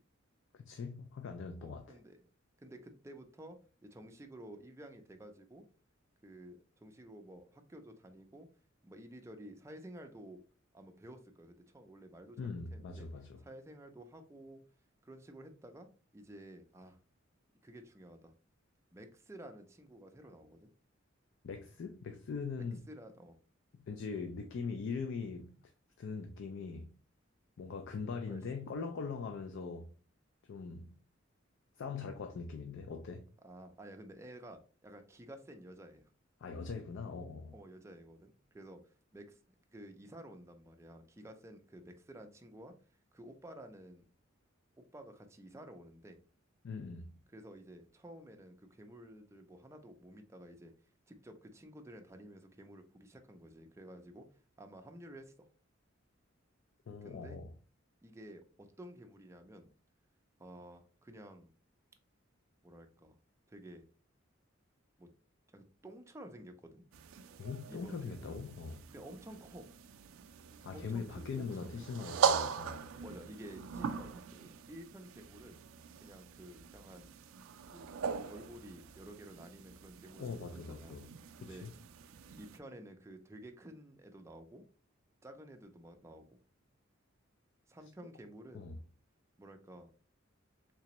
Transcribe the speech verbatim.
그치? 확인 안 되는 동안. 근데 근데 그때부터 이제 정식으로 입양이 돼가지고 그 정식으로 뭐 학교도 다니고 뭐 이리저리 사회생활도 아마 배웠을 거예요. 그때 처음 원래 말도 잘 음, 못했는데 맞아, 맞아. 사회생활도 하고 그런 식으로 했다가 이제 아 그게 중요하다. 맥스라는 친구가 새로 나오거든. 맥스? 맥스는 맥스라 어 왠지 느낌이 이름이 드는 느낌이 뭔가 금발인데 껄렁껄렁하면서 좀 싸움 잘할 것 같은 느낌인데 어때? 아 아니야 근데 애가 약간 기가 센 여자예요. 아 여자이구나. 어. 어. 어 여자애거든. 그래서 맥스 그 이사를 온단 말이야. 기가 센 그 맥스라는 친구와 그 오빠라는 오빠가 같이 이사를 오는데 음. 음. 그래서 이제 처음에는 그 괴물들 뭐 하나도 못 믿다가 이제 직접 그 친구들이랑 다니면서 괴물을 보기 시작한 거지. 그래가지고 아마 합류를 했어. 근데 어. 이게 어떤 괴물이냐면 어 그냥 뭐랄까 되게 뭐 약간 똥처럼 생겼거든. 어? 똥처럼 생겼다고? 어. 그냥 엄청 커. 아 괴물이 바뀌는구나 뜻이나. 맞아 이게 일 편 괴물은 그냥 그 이상한 그 얼굴이 여러 개로 나뉘는 그런 괴물이 어 맞아 맞아. 근데 이 편에는 그 되게 큰 애도 나오고 작은 애들도 막 나오고 삼 편 괴물은 어. 뭐랄까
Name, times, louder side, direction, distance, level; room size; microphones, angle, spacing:
voice 1, 0.6-2.0 12.4-13.4 21.4-22.8 23.7-25.6 26.0-26.9 27.6-29.9 30.5-31.0 31.8-33.3 36.4-37.6 46.6-47.2 56.9-57.5 67.4-68.8 70.6-72.9 80.2-81.1 81.4-81.7 88.5-88.8, left 5 dB, 65° left, 0.4 m, -41 dB
voice 2, 1.6-2.2 2.6-5.6 6.2-8.5 8.8-10.4 10.7-13.1 13.4-14.6 15.0-17.0 17.6-18.3 18.9-20.7 22.9-23.4 28.1-28.4 33.4-36.0 37.5-39.4 39.7-42.7 43.1-44.0 44.8-46.2 47.3-50.7 51.1-54.3 54.6-55.5 57.0-57.4 58.0-59.7 60.4-61.5 62.6-63.2 63.5-63.8 65.0-65.1 65.5-66.8 67.7-68.4 68.9-69.7 70.7-71.8 73.0-75.6 76.0-77.1 77.7-78.0 78.3-80.4 80.7-81.0 81.4-81.7 82.4-84.6 85.2-86.3 87.7-88.7 89.4-89.9, right 1 dB, 15° right, 0.4 m, -52 dB
sound 1, 66.9-82.6, right 6 dB, 85° right, 0.4 m, -40 dB
3.3 x 2.9 x 2.9 m
head